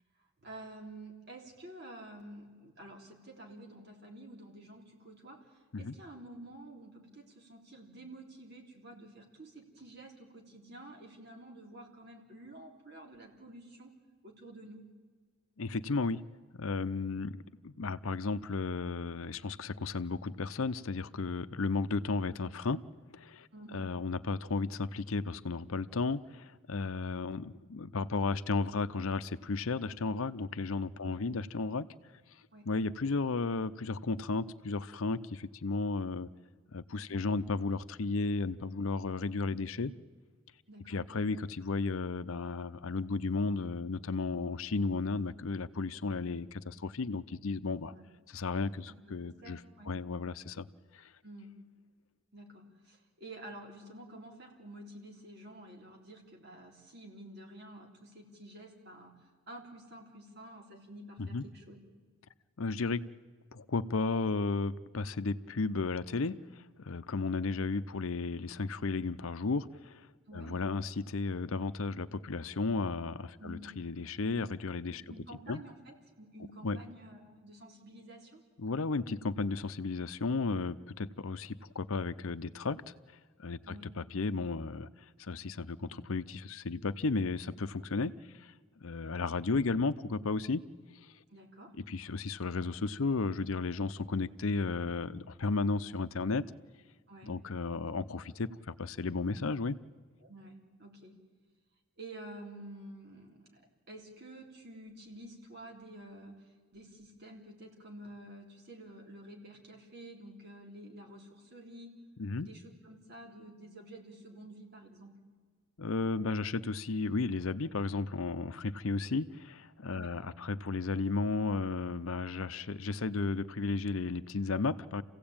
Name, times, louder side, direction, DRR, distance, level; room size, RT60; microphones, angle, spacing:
voice 1, 0.2-13.9 14.2-14.8 23.5-23.9 31.0-31.2 32.5-32.7 37.1-37.3 40.7-41.0 47.9-48.1 48.9-50.0 51.2-51.5 52.3-61.8 70.3-70.6 73.4-73.7 74.9-78.4 83.7-83.9 91.3-91.8 97.1-97.4 100.2-101.2 102.0-111.9 112.4-115.2 119.9-120.1, right 1 dB, 50° right, 1 dB, 3.6 m, -50 dB
voice 2, 15.6-16.2 16.6-22.8 23.1-23.5 23.7-31.9 32.7-36.3 36.7-39.9 40.9-47.9 48.3-49.6 49.9-50.7 50.9-51.1 61.2-61.4 62.6-63.0 63.5-70.1 70.3-75.0 75.5-75.6 76.6-76.8 78.6-82.8 83.4-90.6 91.0-91.1 91.9-96.4 97.3-99.8 112.2-112.5 115.8-125.0, left 3 dB, 70° left, 14 dB, 0.7 m, -34 dB
28.0 x 16.5 x 8.8 m, 1.5 s
head